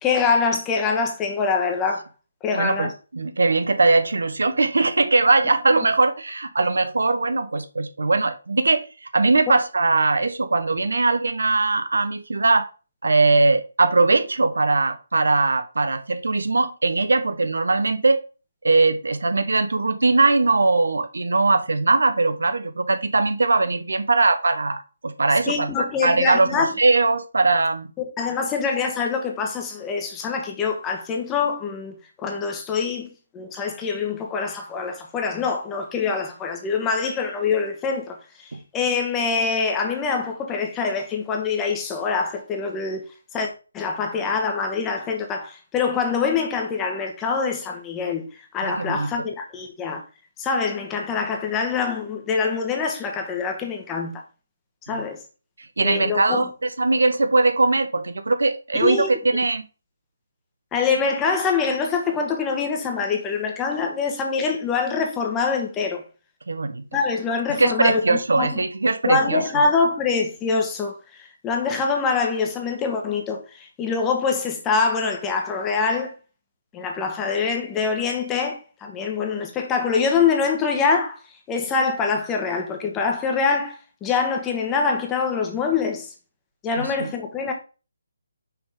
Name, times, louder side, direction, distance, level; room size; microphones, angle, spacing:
voice 1, 0.0-2.0 2.4-2.9 25.5-26.7 28.0-38.2 38.7-43.0 43.3-48.2 48.5-50.0 50.4-54.2 54.9-55.2 55.8-56.5 58.7-59.1 60.7-66.0 66.9-68.5 69.0-76.1 76.7-81.2 81.5-86.1 86.6-87.5, left 5 dB, 15° left, 1.1 m, -24 dB
voice 2, 2.5-8.9 9.1-12.7 13.0-18.2 18.6-25.7 26.0-27.9 38.5-38.6 48.6-49.1 54.9-55.0 55.8-59.6 66.5-66.8 67.6-69.4 86.7-87.1, right 3 dB, 85° right, 0.8 m, -20 dB
5.8 x 3.7 x 4.9 m
hypercardioid pair, 160°, 0 cm